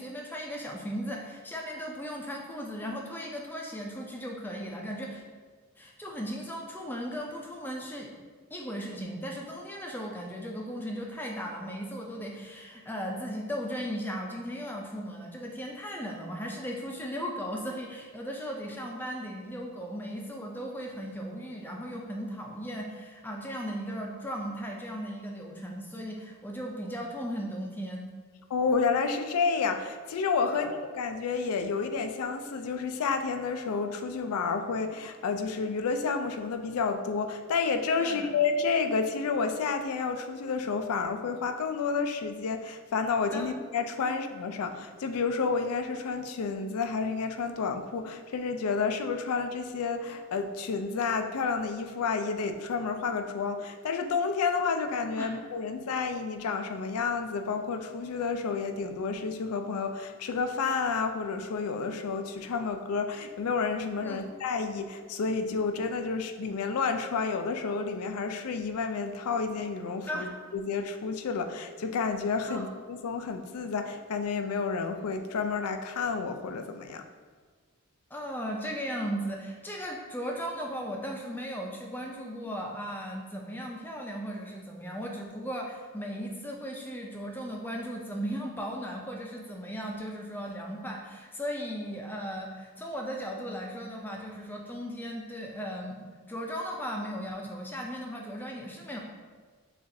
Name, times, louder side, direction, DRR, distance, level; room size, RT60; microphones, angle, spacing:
voice 1, 0.0-5.2 5.8-8.1 8.5-28.1 30.4-30.7 38.0-38.3 43.3-43.5 44.1-44.2 55.2-55.3 64.0-64.3 70.1-70.3 72.5-72.7 78.1-99.0, equal, 10° left, 0 dB, 0.4 m, -37 dB
voice 2, 28.5-77.0, left 5 dB, 85° left, 7 dB, 0.4 m, -30 dB
6.7 x 2.5 x 2.6 m, 1.5 s
head